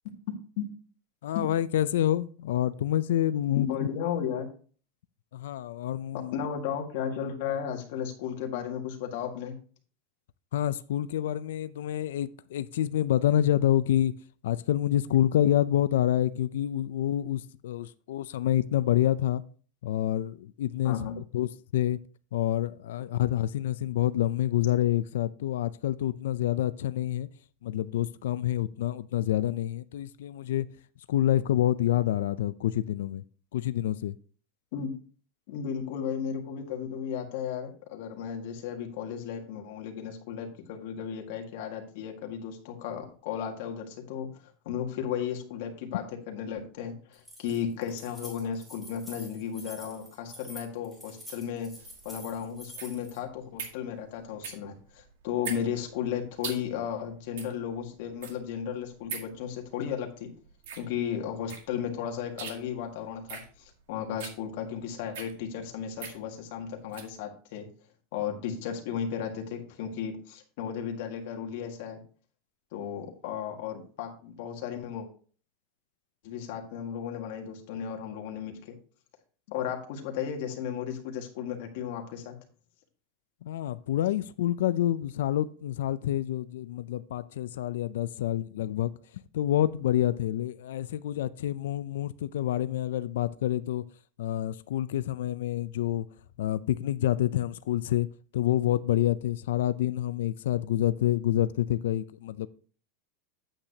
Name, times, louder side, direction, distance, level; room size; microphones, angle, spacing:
voice 1, 1.2-3.9 5.3-6.3 10.5-14.1 14.4-19.4 19.8-22.0 22.3-27.3 27.6-30.7 31.1-33.2 33.5-34.1 83.4-88.9 89.3-93.8 94.2-96.0 96.4-98.1 98.3-102.5, left 12 dB, 85° left, 0.4 m, -27 dB
voice 2, 3.6-4.5 6.1-9.5 20.8-21.1 34.7-34.9 35.5-51.7 52.0-60.3 60.8-67.7 68.1-72.0 72.7-75.1 76.2-78.8 79.5-82.4, left 8 dB, 50° left, 1.7 m, -34 dB
Keys jangling, 47.1-53.2, left 1 dB, 5° right, 3.0 m, -47 dB
sound 1, 51.8-67.2, right 7 dB, 75° right, 2.0 m, -43 dB
8.8 x 8.1 x 2.8 m
supercardioid pair, 180°, 0 cm